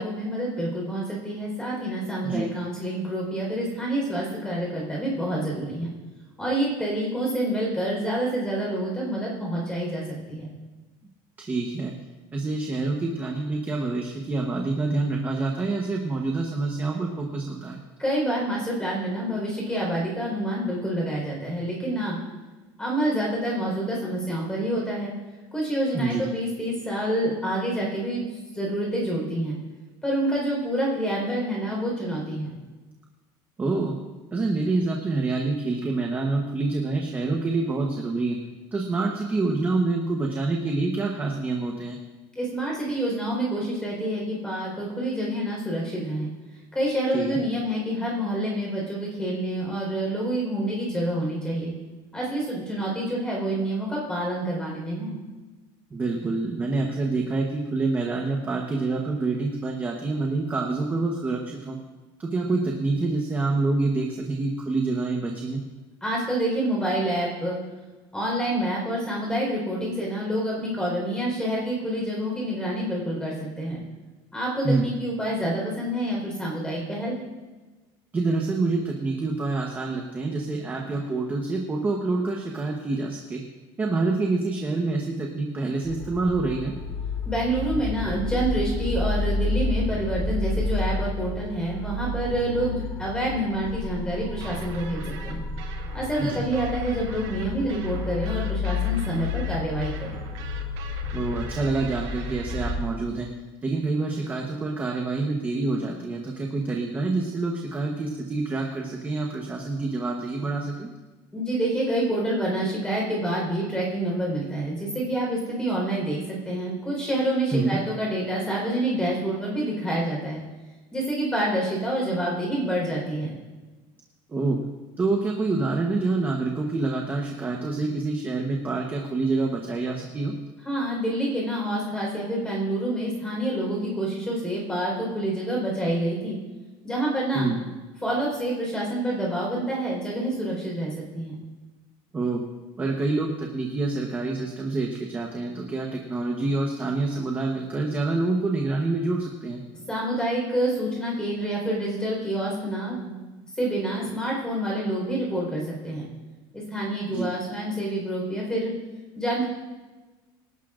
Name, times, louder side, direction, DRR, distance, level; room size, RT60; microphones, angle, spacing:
voice 1, 0.0-5.9 6.4-10.5 18.0-22.2 22.8-25.1 25.5-29.6 30.0-32.5 42.3-46.3 46.7-51.7 52.1-55.2 66.0-67.6 68.1-73.8 74.3-77.2 87.2-95.4 95.9-100.2 111.3-120.4 120.9-123.4 130.6-136.4 136.8-137.5 138.0-141.3 149.7-153.2 153.5-156.1 156.5-158.7 159.2-159.4, right 1 dB, 5° left, -3 dB, 4.2 m, -27 dB
voice 2, 11.4-11.9 12.3-17.8 25.9-26.3 33.6-34.0 34.3-38.4 38.7-42.0 47.1-47.4 55.9-61.8 62.2-65.6 74.6-74.9 78.1-83.4 83.8-86.7 96.2-96.4 101.1-103.3 103.6-110.9 117.5-117.8 124.3-124.6 125.0-130.3 137.3-137.6 142.1-142.4 142.8-149.6 157.1-157.3, right 3 dB, 15° right, 1 dB, 1.0 m, -27 dB
sound 1, 85.8-102.8, left 3 dB, 25° left, 2.5 m, -30 dB
sound 2, 94.4-102.8, right 7 dB, 65° right, 1.9 m, -43 dB
25.5 x 12.0 x 2.5 m, 1.2 s
cardioid pair, 175°, 11 cm